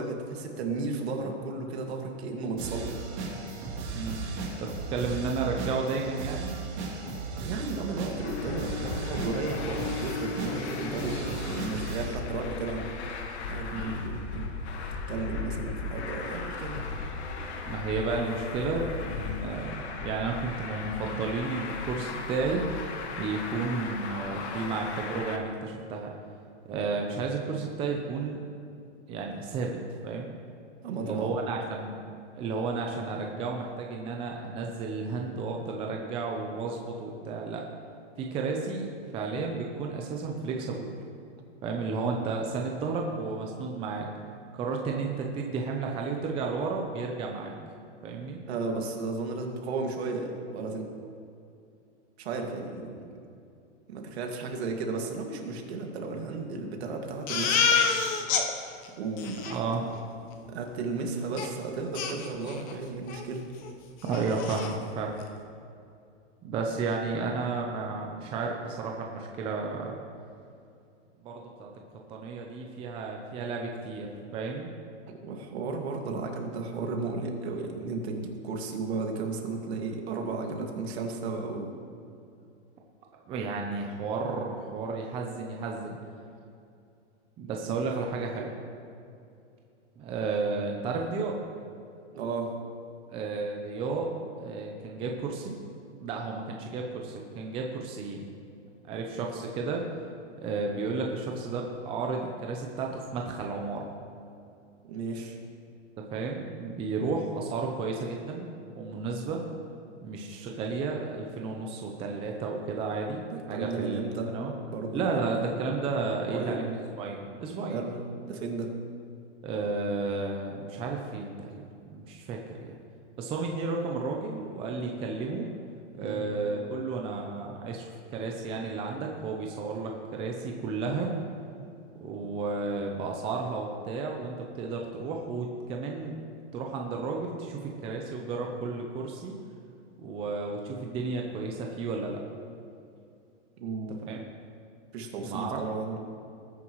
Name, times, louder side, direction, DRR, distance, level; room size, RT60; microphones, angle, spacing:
voice 1, 0.0-3.0 7.4-12.9 13.5-14.5 15.1-16.7 30.8-31.4 48.5-50.8 52.2-53.1 53.9-57.9 59.0-59.6 60.5-63.4 75.2-81.7 87.6-87.7 92.1-92.5 99.2-99.3 104.9-105.4 113.3-114.3 114.7-115.5 116.3-116.6 117.7-117.9 118.2-118.7 125.9-126.2 143.6-144.0 144.9-146.0, right 3 dB, 60° right, 2 dB, 2.2 m, -34 dB
sound 1, 2.6-12.2, right 3 dB, 40° right, 3.1 m, -36 dB
voice 2, 4.6-6.5 13.7-14.0 17.6-22.9 23.2-26.1 26.7-28.4 29.1-30.3 31.0-32.0 32.3-37.6 38.2-40.9 41.6-44.1 44.5-47.5 48.0-48.4 59.2-59.8 64.1-64.6 64.9-65.1 66.4-70.0 71.2-71.7 72.1-74.7 83.3-86.0 87.4-88.5 90.0-91.4 93.1-94.1 94.4-95.6 96.0-98.3 98.9-99.8 100.4-103.9 106.0-109.4 110.0-113.2 113.5-114.0 114.3-114.5 114.9-117.8 119.4-122.7 123.2-125.5 125.9-131.1 132.0-136.2 136.5-139.3 140.0-142.2 144.1-144.2 145.2-145.6, right 4 dB, 15° right, 1 dB, 0.7 m, -32 dB
Traffic noise roadway noise, 8.2-25.4, left 4 dB, 65° left, 1.6 m, -36 dB
Crying sobbing, 57.3-58.4 58.8-58.9 59.2-59.6 61.4-61.5 61.9-62.7 63.1-63.3 63.6-63.7 64.0-64.7, left 6 dB, 25° left, 0.9 m, -27 dB
19.5 x 9.7 x 3.2 m, 2.5 s
hypercardioid pair, 155°, 36 cm